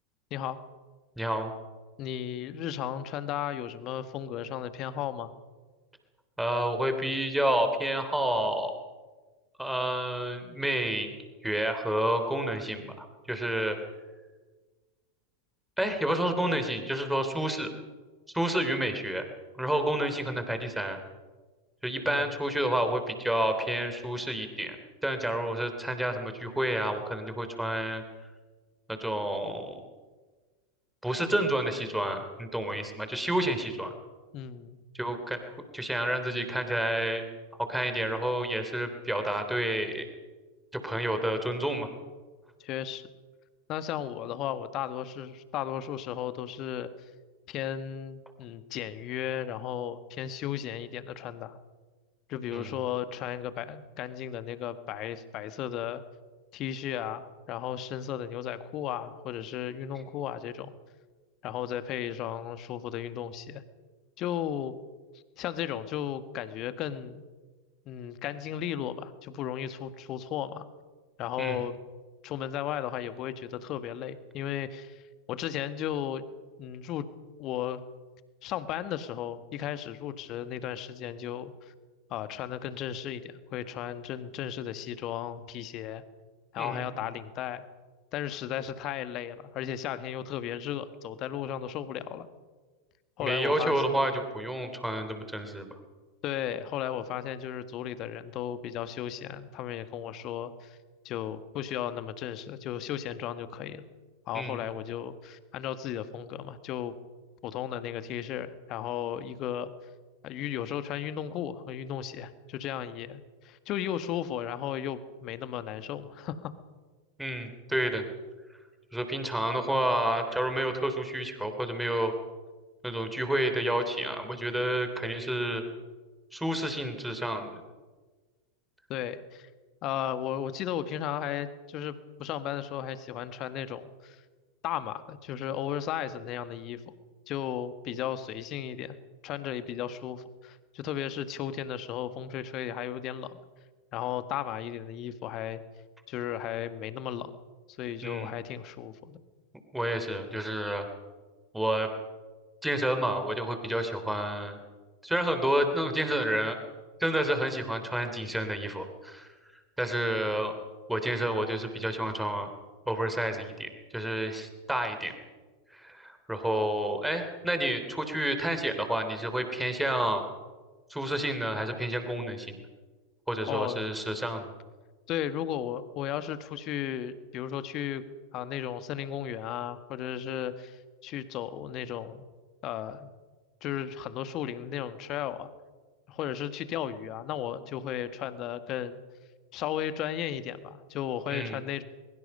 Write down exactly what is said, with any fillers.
你好，你好，你日常穿搭有什么风格上的偏好吗？呃，我会比较偏好，呃，美学和功能性吧，就是，哎，也不说是功能性，就是说舒适，舒适与美学，然后功能性可能排第三。就一般出去的话，我会比较偏舒适一点，但假如我是参加什么聚会啊，我可能就会穿那种不是正装的西装，你懂我意思吗？就休闲西装。嗯，就感就想让自己看起来好看一点，然后也是表达对就朋友的尊重嘛。确实。那像我的话，我大多是大多数时候都是偏嗯简约，然后偏休闲一点的穿搭。就比如嗯说穿一个白干净的那个白白色的 T 恤啊，然后深色的牛仔裤啊，或者是运动裤啊这种，然后再配一双舒服的运动鞋，就像这种就感觉更嗯干净利落吧，就不容易出出错嘛。然后嗯出门在外的话也不会觉得特别累，因为我之前就嗯入我上班的时候，一开始入职那段时间就啊、穿的更正式一点，会穿正正式的西装、皮鞋，然后还要打嗯领带，但是实在是太累了，而且夏天又特别热，走在路上都受不了了。后来没要我发现，求的话就不用穿这么正式吧。对，后来我发现就是组里的人都比较休闲，他们也跟我说，就不需要那么正式，就休闲装就可以了。然后后来我嗯就按照自己的风格嘛，就普通的那个 T 恤，然后一个呃运有时候穿运动裤和运动鞋，就这样也就又舒服，然后又没那么难受。嗯，对的。就是平常的话，假如没有特殊需求或者没有那种聚会的邀请啊，我觉得肯定是舒适性至上的。对，呃，我我记得我平常还就是不上班的时候还喜欢穿那种大码的，就是 oversize 那样的衣服，就比较随性一点，穿着也比较舒服。就特别是秋天的时候，风吹吹还有点冷，然后大码一点的衣服还就是还没那么冷，所以就还嗯。挺舒服的。我也是，就是我健身嘛，我就会比较喜欢。虽然很多那种健身的人真的是很喜欢穿紧身的衣服，但是我健身我就是比较喜欢穿 oversize 一点，就是大一点。然后，哎，那你出去探险的话，你是会偏向舒适性呢，还是偏向功能性的，或者说是哦，时尚的？对，如果我我要是出去，比如说去啊、那种森林公园啊，或者是去走那种呃，就是很多树林那种 trail 啊，或者是去钓鱼啊，那我就会穿的更稍微专业一点吧，就我会穿那。嗯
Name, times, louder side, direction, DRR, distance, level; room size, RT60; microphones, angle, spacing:
voice 1, 1.2-1.5 6.4-8.7 9.6-11.1 11.4-13.8 15.8-17.7 18.3-19.2 19.6-21.0 21.8-24.8 25.0-28.0 28.9-29.8 31.0-33.9 34.9-35.4 35.7-37.2 37.6-40.1 40.7-41.9 52.5-52.7 71.4-71.6 86.6-86.9 93.2-95.7 104.3-104.6 117.2-118.0 118.9-122.1 122.8-125.6 126.3-127.6 148.0-148.3 149.7-150.9 151.5-151.9 152.6-154.6 155.0-156.6 157.0-159.3 159.8-160.5 160.9-162.5 162.9-165.1 165.7-170.2 170.9-172.6 173.3-174.4 191.3-191.6, right 1 dB, 5° right, 6 dB, 3.2 m, -29 dB
voice 2, 2.0-5.3 22.0-22.2 34.3-34.8 42.6-43.0 43.7-46.9 47.5-51.6 52.3-56.0 56.5-60.7 61.4-63.6 64.2-64.7 65.4-67.2 67.8-70.6 71.2-71.8 72.2-75.0 75.3-76.2 76.6-77.0 77.4-77.8 78.4-81.7 82.1-86.0 86.5-87.6 88.1-92.3 93.2-94.0 96.2-100.8 101.0-103.8 104.3-106.9 107.4-109.7 110.2-116.5 128.9-129.5 129.8-134.2 134.6-136.8 137.3-138.9 139.2-143.4 143.9-145.6 146.1-147.3 147.8-149.2 173.5-173.9 175.1-178.0 178.3-182.2 182.6-183.1 183.6-185.5 186.1-189.0 189.5-191.8, left 10 dB, 35° left, 12 dB, 1.6 m, -35 dB
22.5 x 22.5 x 5.5 m, 1.3 s
figure-of-eight pair, 90°, 0 cm